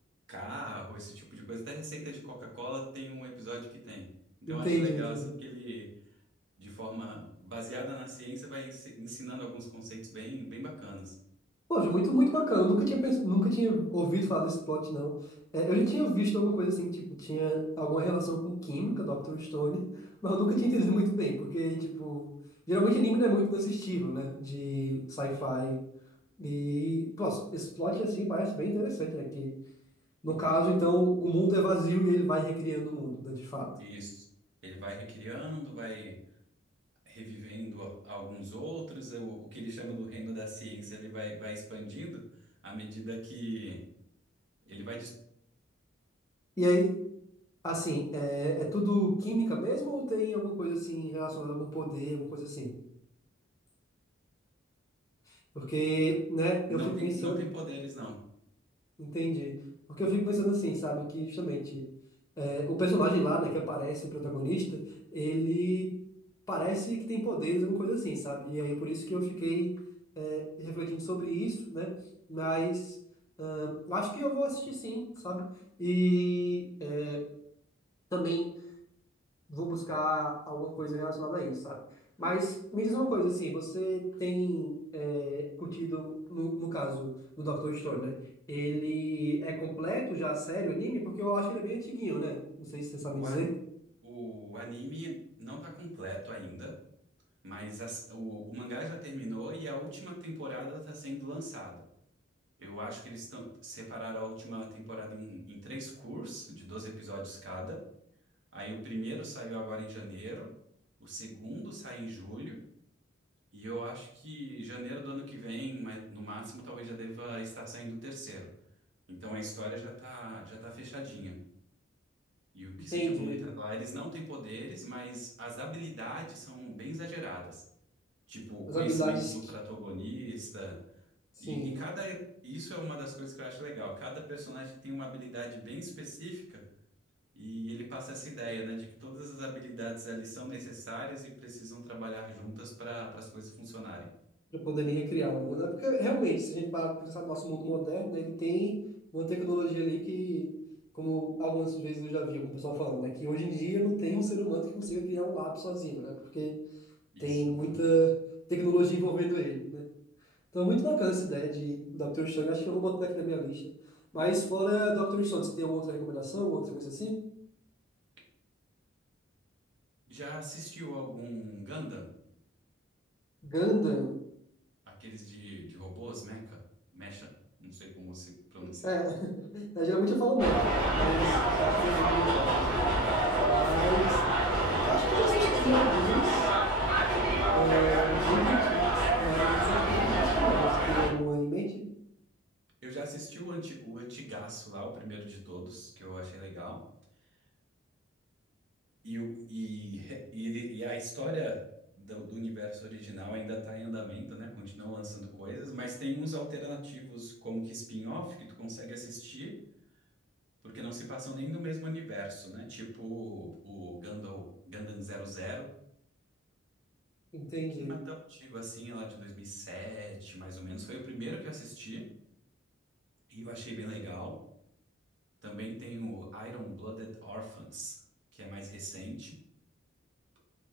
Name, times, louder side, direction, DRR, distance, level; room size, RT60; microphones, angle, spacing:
voice 1, 0.3-4.1 4.4-5.9 6.6-11.1 33.8-34.3 34.6-36.1 37.1-42.2 42.6-43.8 44.7-45.1 56.7-58.2 93.1-93.4 94.0-96.7 97.4-101.8 102.6-107.8 108.5-110.5 111.0-112.6 113.5-118.5 119.1-121.4 122.5-127.6 128.3-130.7 131.4-132.2 132.4-136.6 137.3-144.1 157.1-157.8 170.1-172.1 174.9-176.6 176.9-177.3 177.6-178.9 192.8-196.8 199.0-201.6 201.9-209.5 210.6-215.7 217.7-222.0 223.3-224.3 225.4-228.0 228.3-229.4, right 1 dB, 60° right, -1 dB, 0.9 m, -41 dB
voice 2, 4.5-5.2 11.7-15.1 15.5-22.3 22.7-25.8 26.4-29.5 30.2-33.7 46.6-46.9 47.6-52.7 55.5-57.4 59.0-59.5 60.0-61.8 62.4-64.8 65.1-65.9 66.5-69.7 70.2-71.9 72.3-73.0 73.4-75.4 75.8-77.2 78.1-78.5 79.5-81.8 82.2-87.1 87.4-88.1 88.5-92.4 92.7-93.5 122.9-123.4 128.7-129.3 131.5-131.8 144.7-148.7 149.1-150.5 150.9-156.5 157.2-158.1 158.5-159.8 160.5-163.6 164.1-167.2 173.4-174.1 178.8-183.1 183.4-184.2 184.9-186.5 187.5-191.8 217.3-217.9, right 1 dB, 15° left, -2 dB, 0.7 m, -31 dB
sound 1, 180.4-191.1, right 1 dB, 5° right, 1.0 m, -27 dB
3.1 x 2.2 x 3.6 m, 0.72 s
head